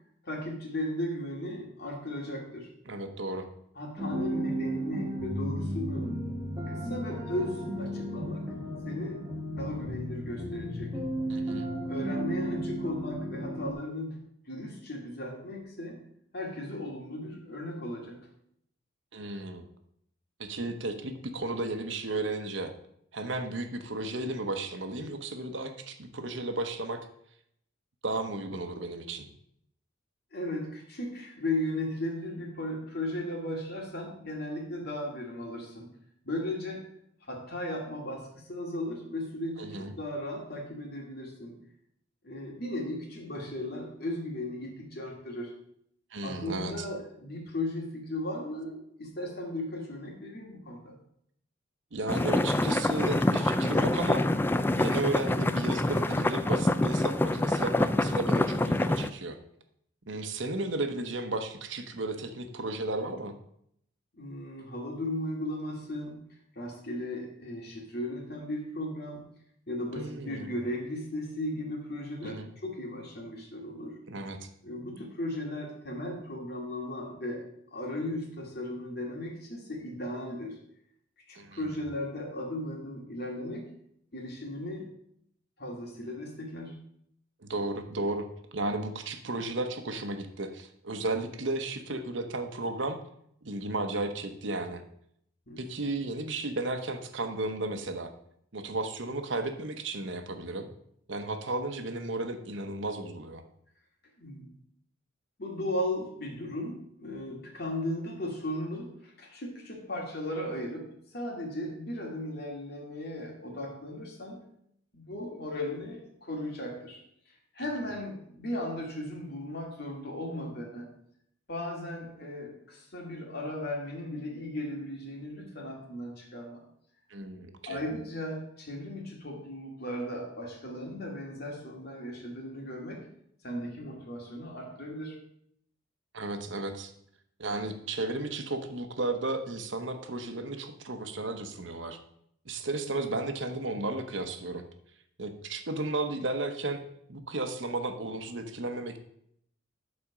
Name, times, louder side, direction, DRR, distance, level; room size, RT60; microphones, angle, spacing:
voice 1, 0.2-2.7 3.8-6.1 6.7-8.5 8.9-9.3 9.5-11.0 11.4-11.5 11.9-16.0 16.3-18.2 30.3-35.9 36.2-36.9 37.3-41.5 42.2-45.5 46.2-50.9 64.1-66.2 66.6-69.2 69.7-74.0 74.6-80.6 81.3-83.7 84.1-84.9 85.6-86.8 95.5-95.6 104.2-104.5 105.4-114.4 114.9-117.0 117.5-120.9 121.5-126.6 127.7-133.0 133.4-135.2, left 1 dB, 55° left, 0 dB, 2.3 m, -36 dB
voice 2, 2.9-3.5 11.3-11.7 19.1-19.6 20.4-22.7 23.1-27.0 28.0-29.3 39.6-39.9 46.1-46.8 51.9-54.2 54.8-59.4 60.1-63.4 69.9-70.5 72.2-72.5 74.1-74.5 81.3-81.6 87.4-88.3 88.5-93.0 93.4-94.8 95.6-98.1 98.5-100.7 101.1-103.4 127.1-127.8 136.1-136.9 137.4-142.0 142.4-144.6 145.2-146.8 147.1-149.0, right 2 dB, 70° right, 7 dB, 0.9 m, -34 dB
sound 1, 4.0-13.7, equal, 15° right, 1.5 m, -34 dB
sound 2, 52.1-59.1, left 1 dB, 10° left, 0.3 m, -26 dB
12.0 x 4.3 x 5.0 m, 0.70 s
head